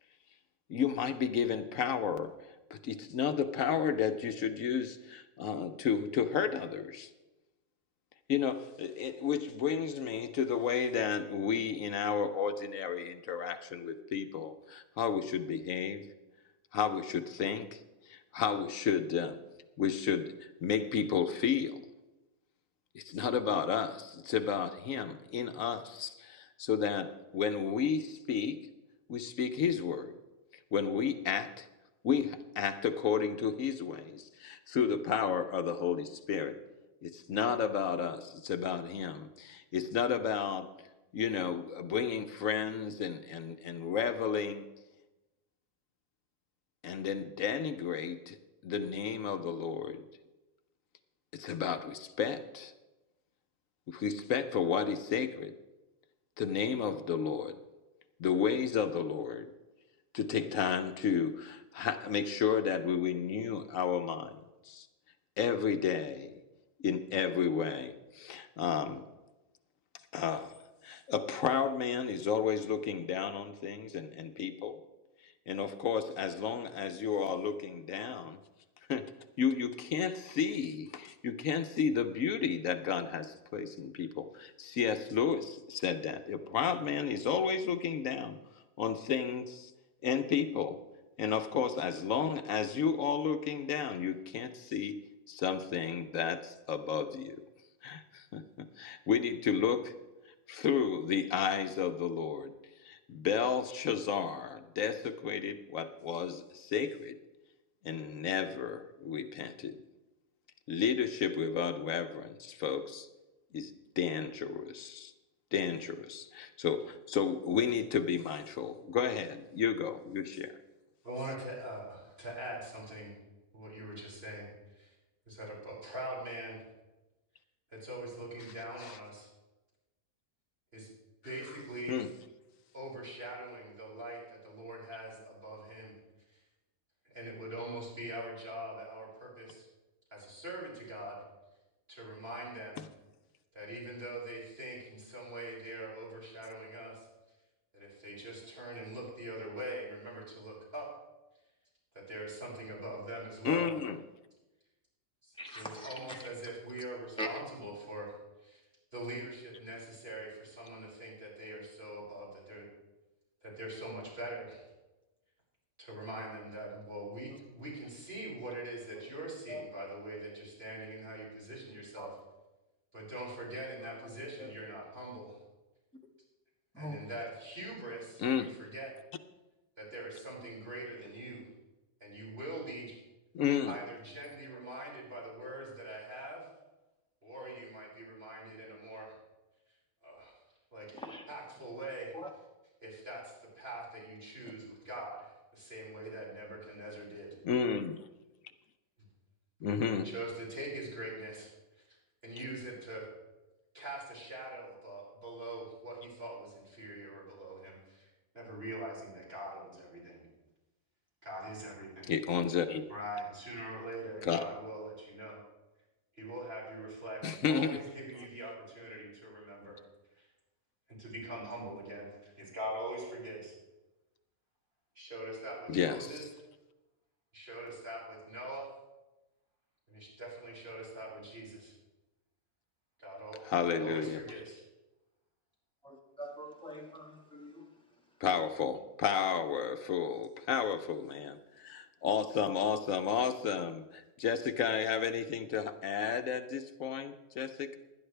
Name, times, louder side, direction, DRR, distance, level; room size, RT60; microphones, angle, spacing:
voice 1, 0.7-2.3 2.7-7.1 8.3-16.1 16.7-17.8 18.1-19.4 19.8-21.8 22.9-28.6 29.1-30.1 30.7-31.7 32.0-36.6 37.0-40.7 41.1-44.6 46.8-48.4 48.6-50.0 51.3-52.7 53.9-55.5 56.4-57.6 58.2-59.5 60.1-64.4 64.7-64.9 65.4-66.3 66.8-69.0 70.1-70.5 70.8-74.8 75.5-78.4 78.9-79.1 79.4-88.4 88.8-89.7 90.0-90.8 91.2-95.0 95.3-97.4 97.8-99.9 100.5-102.5 102.8-107.2 107.8-109.8 110.7-113.1 113.5-115.1 115.5-120.5 128.8-128.9 131.9-132.1 153.4-154.0 178.2-178.5 183.3-183.7 197.4-198.0 199.6-200.1 212.1-212.8 214.2-214.4 217.2-217.8 225.7-226.2 233.4-234.2 238.2-247.8, left 7 dB, 70° left, 9 dB, 1.1 m, -32 dB
voice 2, 121.0-123.1 123.5-124.5 124.7-124.9 125.3-126.6 127.7-129.3 130.7-130.9 131.2-132.0 132.7-135.9 136.3-136.4 137.0-139.7 140.1-141.2 141.9-142.8 143.5-147.1 147.7-150.8 151.9-153.7 155.2-158.1 158.4-158.6 158.9-162.7 163.4-164.7 165.8-172.2 172.9-175.4 176.8-178.9 179.8-181.5 182.0-183.0 183.6-186.5 187.2-189.2 190.0-190.4 190.7-191.0 191.3-192.1 192.8-197.3 200.0-201.5 202.2-203.1 203.7-208.1 208.3-210.3 211.2-212.1 212.9-215.4 216.1-219.8 220.2-220.3 220.9-223.5 224.9-226.3 227.3-228.7 229.9-231.7 233.0-234.6, right 1 dB, 40° right, -6 dB, 5.8 m, -43 dB
voice 3, 155.3-156.3 157.2-157.3 169.0-169.1 169.5-169.6 171.9-172.1 174.0-174.5 176.7-177.0 190.9-191.2 192.1-192.3 194.4-194.5 235.8-237.7, equal, 5° left, 0 dB, 1.6 m, -43 dB
19.0 x 10.5 x 3.4 m, 1.1 s
omnidirectional pair, 1.5 m